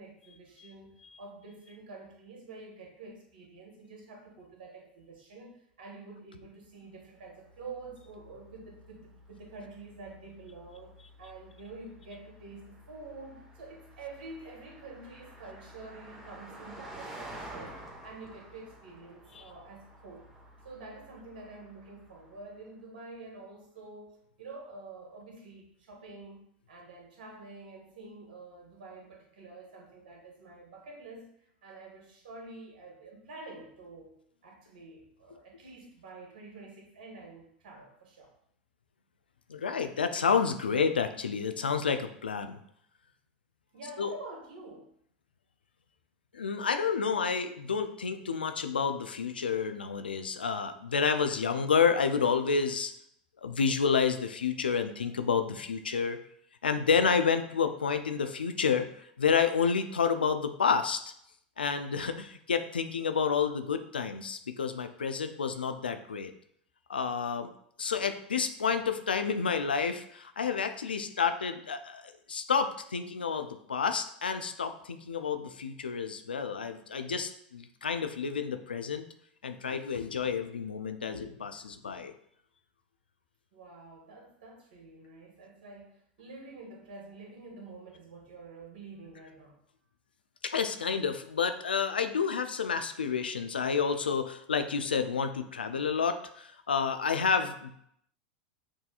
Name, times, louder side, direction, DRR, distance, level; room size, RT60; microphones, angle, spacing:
voice 1, 0.0-20.3 20.6-34.2 34.4-38.3 43.7-44.9 83.5-89.6, right 3 dB, 65° right, 0 dB, 1.3 m, -48 dB
Car passing by, 7.0-22.7, right 1 dB, 5° right, 1.1 m, -51 dB
voice 2, 39.5-42.6 44.0-44.1 46.3-52.9 53.4-56.2 56.6-58.9 59.2-61.0 61.6-66.3 66.9-67.5 67.8-79.0 79.4-82.1 90.4-97.7, left 6 dB, 90° left, 8 dB, 0.4 m, -29 dB
6.1 x 2.7 x 2.3 m, 0.70 s
hypercardioid pair, 90°, 5 cm